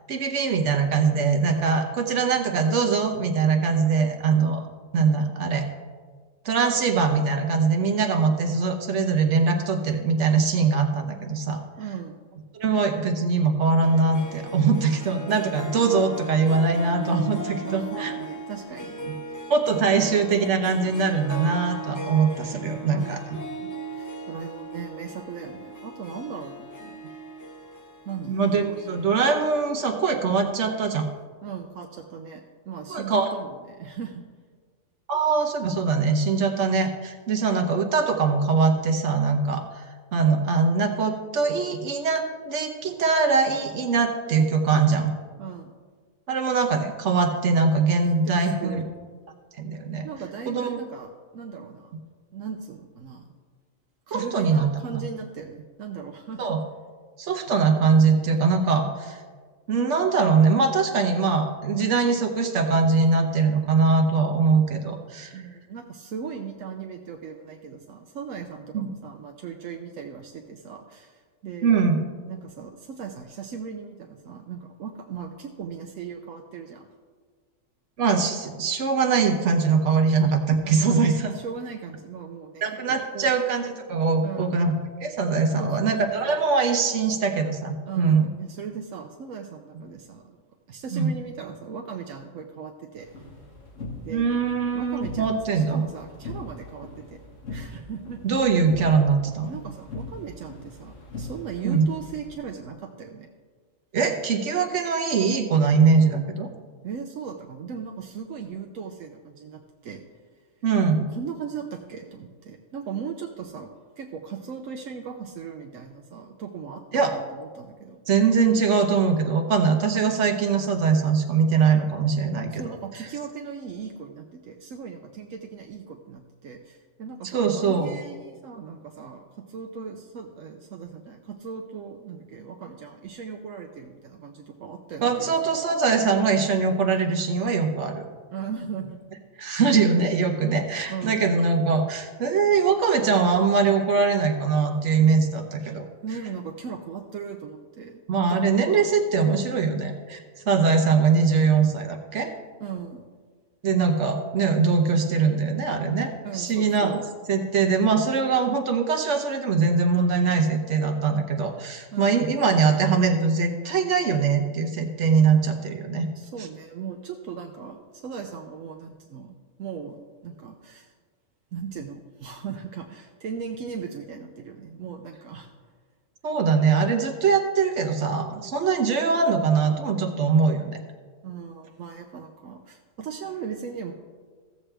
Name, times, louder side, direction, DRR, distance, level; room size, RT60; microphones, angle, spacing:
voice 1, 0.1-4.6 4.9-5.7 6.4-11.6 12.5-18.1 19.1-19.2 19.5-23.2 28.2-31.1 32.9-33.3 35.1-39.8 40.1-45.1 46.3-48.8 49.6-50.1 50.5-50.8 54.1-55.0 56.4-56.6 57.2-59.2 59.7-65.3 68.7-68.9 71.6-72.1 78.0-81.3 82.6-88.3 90.9-91.1 94.1-95.8 98.2-99.5 101.6-101.9 103.9-106.5 110.6-111.1 116.9-117.1 118.1-122.7 127.3-127.9 135.0-138.1 139.4-145.9 148.1-152.3 153.6-157.0 157.3-166.1 176.2-180.8, right 5 dB, 65° right, 4 dB, 1.3 m, -22 dB
voice 2, 11.8-12.2 15.6-15.8 17.6-19.5 22.9-27.1 28.0-28.5 31.4-34.2 45.4-45.8 48.2-48.8 50.0-51.9 52.3-53.3 54.1-56.6 65.3-71.8 72.3-76.9 80.6-83.3 84.2-84.5 85.6-86.0 87.9-90.4 90.7-93.1 94.0-94.4 94.7-97.2 97.5-98.4 99.5-103.3 106.8-110.0 111.1-113.7 114.0-118.0 122.5-135.5 138.3-139.0 140.4-141.3 146.0-148.0 148.3-149.0 152.6-153.0 156.2-157.1 161.9-162.3 166.1-170.9 171.5-175.5 181.2-183.9, right 6 dB, 80° right, 3 dB, 1.1 m, -38 dB
Harp, 13.8-30.6, right 1 dB, 25° left, 0.4 m, -38 dB
sound 1, 93.0-102.4, left 2 dB, 65° left, 2.0 m, -40 dB
15.5 x 7.2 x 3.4 m, 1.5 s
omnidirectional pair, 1.4 m